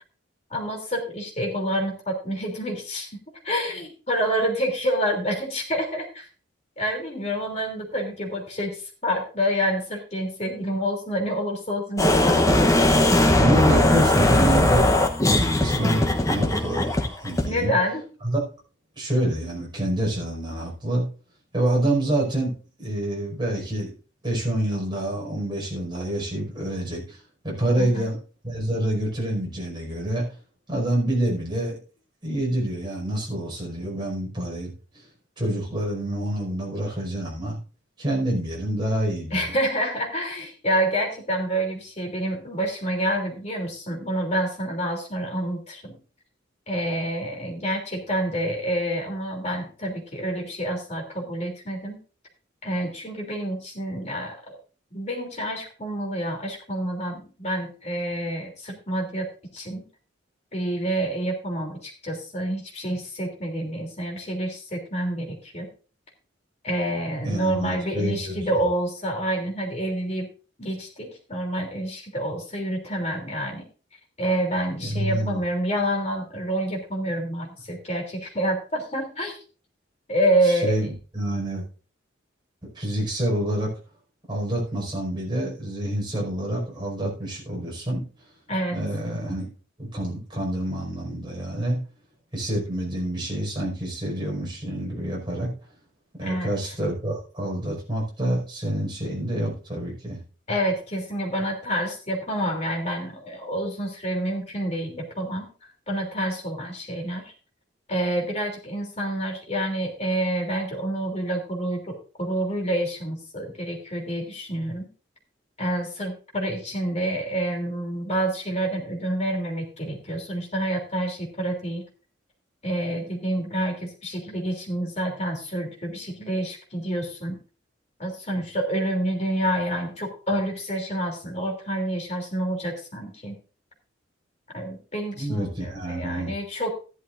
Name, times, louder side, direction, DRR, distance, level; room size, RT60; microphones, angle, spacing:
voice 1, 0.5-6.3 6.8-12.6 17.4-18.1 27.7-28.1 39.3-46.0 46.7-52.0 52.6-54.6 54.9-59.3 59.5-59.8 60.5-65.7 66.6-70.3 70.6-73.6 74.2-79.4 80.1-80.8 88.5-88.8 96.2-96.5 100.5-105.5 105.9-107.3 107.9-114.9 115.6-121.8 122.6-127.4 128.0-133.3 134.5-136.7, right 1 dB, 35° left, 1 dB, 3.1 m, -28 dB
sound 1, 12.0-17.5, left 1 dB, 15° left, 0.9 m, -19 dB
voice 2, 13.4-14.9 15.2-16.9 17.2-17.7 18.2-18.4 19.0-21.0 21.5-23.9 24.2-27.2 27.4-28.2 28.4-30.2 30.7-31.8 32.2-34.7 35.4-37.6 38.0-39.5 67.2-68.4 74.8-75.4 80.4-81.6 82.8-83.7 84.3-88.0 88.7-89.5 89.8-91.8 92.3-95.5 96.2-100.2 135.2-136.3, right 1 dB, 25° right, -3 dB, 5.4 m, -27 dB
13.5 x 11.5 x 2.6 m, 0.36 s
head